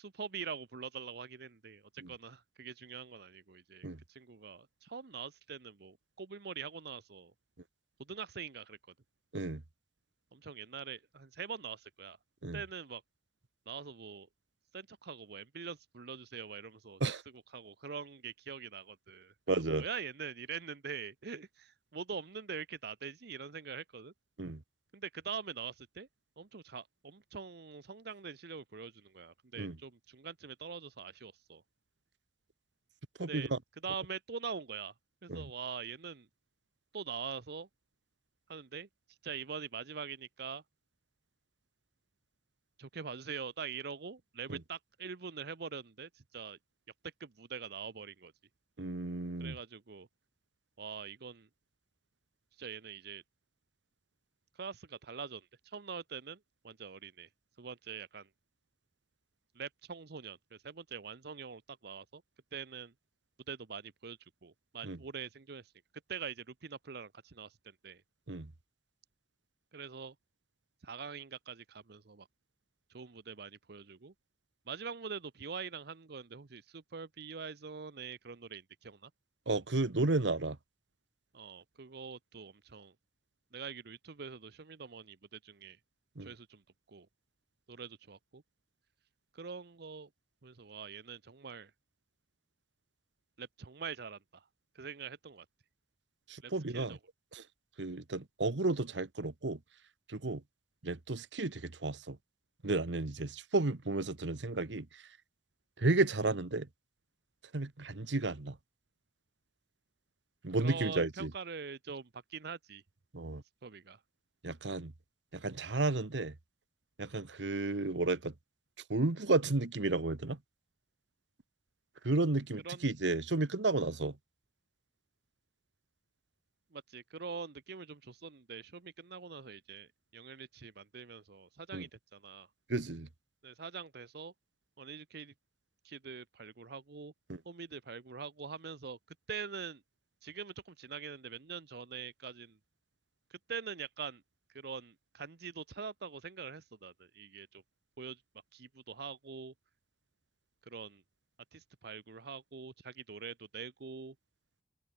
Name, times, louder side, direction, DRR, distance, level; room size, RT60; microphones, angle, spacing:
voice 1, 0.0-7.3 8.0-8.8 10.3-12.2 12.5-13.0 13.7-14.3 14.7-17.0 17.5-19.3 19.8-24.1 24.9-26.1 26.4-31.6 33.2-33.5 33.8-34.9 35.2-36.3 36.9-37.7 38.5-38.9 39.2-40.6 42.8-46.6 47.2-48.3 49.4-50.1 50.8-51.5 52.6-53.2 54.6-56.4 56.6-57.3 57.6-58.3 59.5-62.2 62.5-62.9 63.5-65.7 66.1-68.0 69.7-70.1 70.8-72.3 72.9-74.1 74.7-79.1 81.3-82.9 83.5-85.8 86.2-86.6 86.9-87.1 87.7-88.4 89.3-90.1 90.4-91.7 93.4-94.5 94.7-95.5 96.4-97.0 110.6-112.8 113.6-114.0 122.6-122.9 126.7-132.5 133.4-134.3 134.8-135.3 135.8-137.1 137.4-139.0 139.3-139.8 140.2-142.6 143.3-144.2 144.5-147.6 148.0-148.2 148.5-149.5 150.7-151.0 151.5-154.2, right 6 dB, 65° right, 0.8 m, -44 dB
voice 2, 19.5-19.8 24.4-24.6 29.6-29.8 33.2-33.6 35.3-35.5 44.5-44.6 48.8-49.6 64.8-65.0 68.3-68.5 79.5-80.6 86.2-86.3 96.3-97.0 97.3-97.4 97.8-99.6 100.1-100.4 100.8-102.2 102.6-104.9 105.8-106.7 107.5-108.6 110.4-111.3 113.1-113.4 114.4-114.9 115.3-116.3 117.0-118.3 118.9-120.4 122.0-124.2 131.7-131.9 132.7-133.1 137.3-137.4, right 2 dB, 85° right, 1.2 m, -32 dB
open air
head